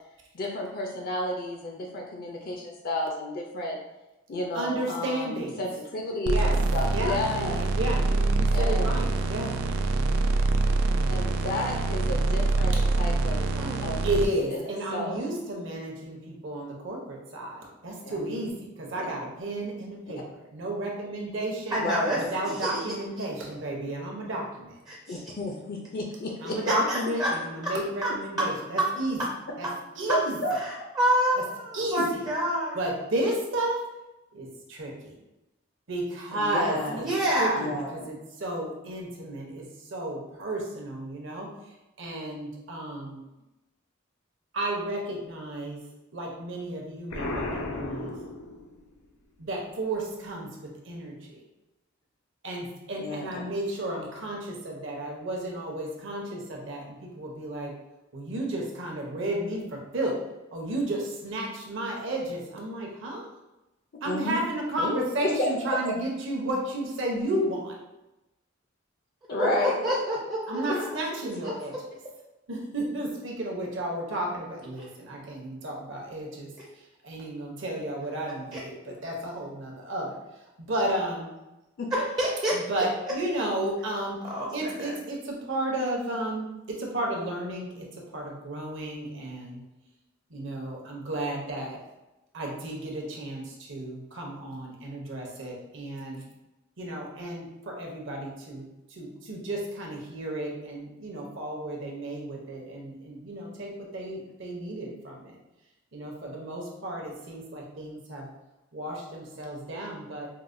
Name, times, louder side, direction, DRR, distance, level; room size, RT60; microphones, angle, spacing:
voice 1, 0.3-3.8 4.3-7.7 8.5-9.0 11.1-13.5 13.8-15.2 18.0-18.2 19.0-19.1 20.1-20.2 21.8-22.1 25.1-26.6 30.1-30.6 36.3-37.1 37.5-38.1 53.0-53.5 64.0-64.4 64.8-65.5 65.8-66.0 69.3-69.9 70.7-71.0 78.9-79.0 81.8-81.9, left 1 dB, 45° left, 0 dB, 0.4 m, -32 dB
voice 2, 4.5-5.6 6.3-6.5 6.9-9.5 14.0-16.2 16.4-17.6 17.8-20.2 20.5-21.8 22.3-24.7 26.4-29.2 29.6-29.7 30.0-30.4 31.3-31.4 31.7-32.2 32.7-33.8 34.3-35.1 35.9-37.1 37.4-37.7 38.4-39.6 39.9-41.5 42.0-43.2 44.5-45.8 46.1-48.1 49.4-50.5 50.9-51.4 52.4-54.4 54.6-57.7 58.1-59.6 59.9-60.2 60.5-63.3 64.0-67.7 70.5-71.7 72.5-76.5 77.0-78.7 79.0-80.1 80.7-81.3 82.5-84.2 84.5-86.5 86.8-87.8 88.1-89.6 90.3-91.8 92.3-93.4 93.7-96.2 96.8-98.7 99.0-105.2 105.9-108.3 108.7-110.3, right 1 dB, 60° right, -1 dB, 0.7 m, -32 dB
sound 1, 6.3-14.3, right 3 dB, 85° right, 0.3 m, -25 dB
voice 3, 21.7-22.2 22.4-23.0 24.9-25.2 26.7-27.3 27.6-27.7 28.0-28.1 28.4-28.5 28.8-28.9 30.1-30.2 30.5-32.8 36.9-37.6 69.4-70.6 71.4-71.8 74.8-74.9 76.6-76.7 78.5-78.6 81.9-82.9 84.2-85.0, equal, 20° right, -4 dB, 0.4 m, -28 dB
Explosion, 47.1-48.9, left 2 dB, 90° left, 0.6 m, -34 dB
4.6 x 2.1 x 2.5 m, 0.99 s
head